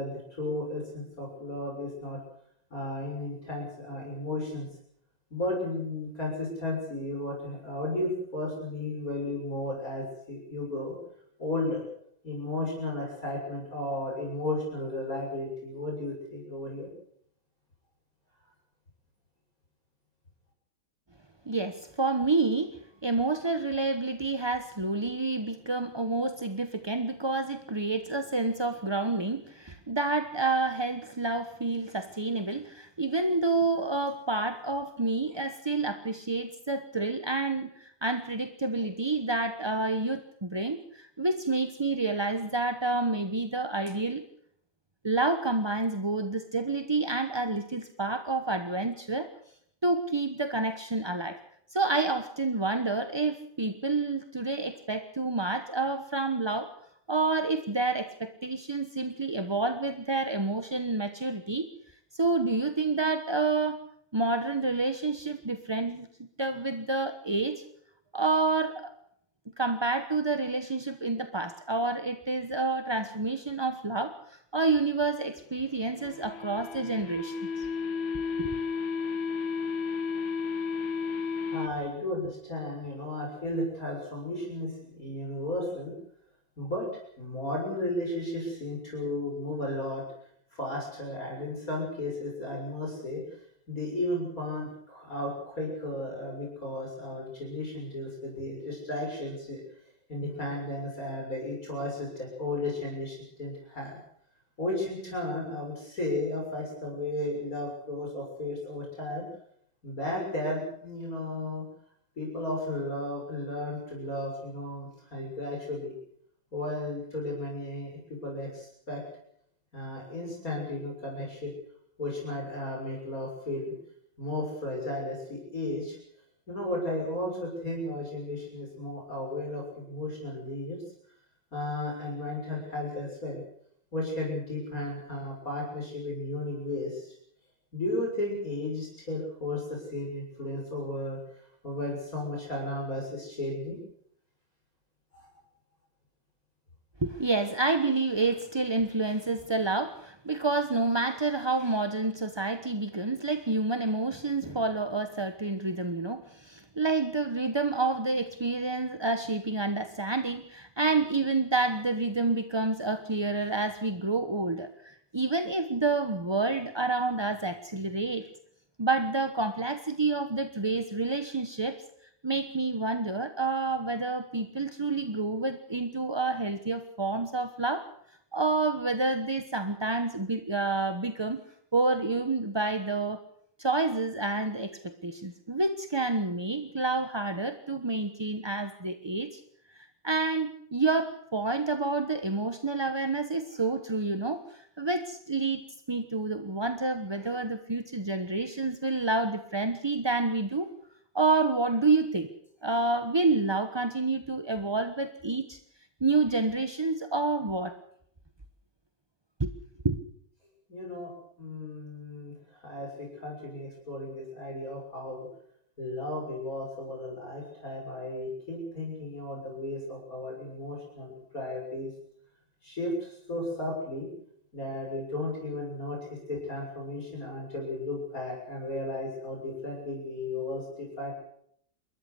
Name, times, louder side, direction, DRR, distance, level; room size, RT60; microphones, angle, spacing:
voice 1, 0.0-2.2 2.7-4.7 5.3-11.0 11.4-11.8 12.2-16.9 81.5-85.9 86.6-86.9 87.2-90.1 90.5-93.2 93.7-99.6 100.1-104.0 104.6-109.3 109.8-111.7 112.2-115.9 116.5-119.0 119.7-121.5 122.0-123.8 124.2-126.0 126.5-130.8 131.5-133.4 133.9-137.1 137.7-141.2 141.6-143.8 145.1-145.3 210.7-211.1 211.4-215.3 215.8-221.9 222.6-224.1 224.5-231.1, left 1 dB, 40° left, -1 dB, 7.0 m, -34 dB
voice 2, 21.5-22.7 23.0-44.2 45.0-49.3 49.8-51.4 51.7-56.7 57.1-61.7 62.1-63.8 64.1-66.1 66.4-67.6 68.1-68.9 69.6-77.7 78.4-78.6 147.0-168.3 168.8-171.8 172.2-177.9 178.3-181.4 181.7-183.2 183.6-189.4 189.7-195.6 195.9-200.7 201.1-202.3 202.6-205.6 206.0-207.7 209.4-209.5 209.8-210.0, right 3 dB, 20° right, 8 dB, 0.8 m, -29 dB
sound 1, 75.7-81.7, left 5 dB, 75° left, 2.4 m, -33 dB
28.5 x 14.0 x 8.2 m, 0.68 s
omnidirectional pair, 2.2 m